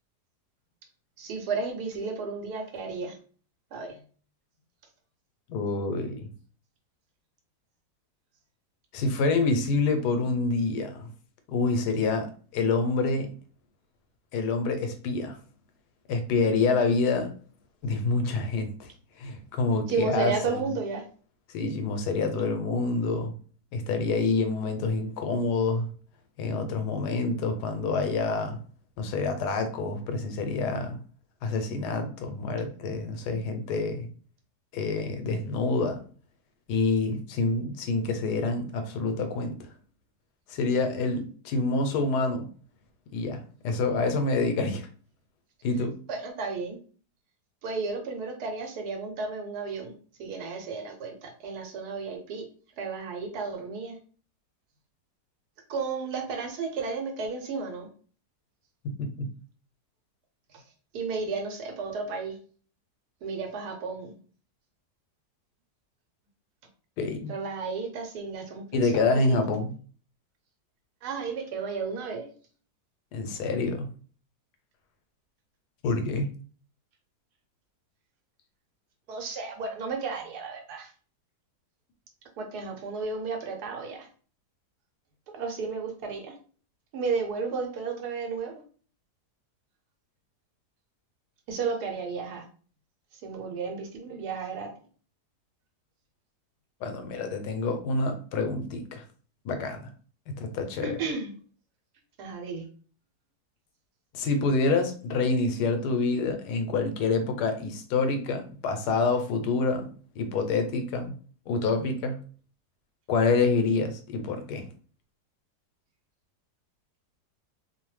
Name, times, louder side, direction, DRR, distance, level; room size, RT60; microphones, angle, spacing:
voice 1, 1.2-3.2 3.7-4.0 19.9-21.0 46.1-46.8 47.6-49.9 50.2-52.5 52.8-54.0 55.7-57.9 60.5-60.6 60.9-62.4 63.2-64.1 67.3-69.4 71.0-72.3 79.1-80.9 82.4-84.1 85.3-86.4 86.9-88.6 91.5-92.4 93.2-94.7 100.8-101.3 102.2-102.6, right 4 dB, 75° right, 3 dB, 1.2 m, -33 dB
voice 2, 5.5-6.3 8.9-11.1 11.5-13.3 14.3-15.4 16.1-17.3 17.8-18.9 19.2-20.7 21.5-23.3 23.7-25.9 26.4-28.6 29.0-31.0 31.4-34.1 34.7-36.0 36.7-39.6 40.5-42.5 43.1-44.9 45.6-46.0 58.8-59.3 67.0-67.3 68.7-69.7 73.1-73.9 75.8-76.3 96.8-99.0 99.4-99.9 100.3-100.9 104.1-109.9 110.2-111.1 111.5-112.2 113.1-114.7, left 3 dB, 90° left, 7 dB, 1.2 m, -27 dB
2.8 x 2.0 x 3.1 m, 0.41 s
omnidirectional pair, 1.7 m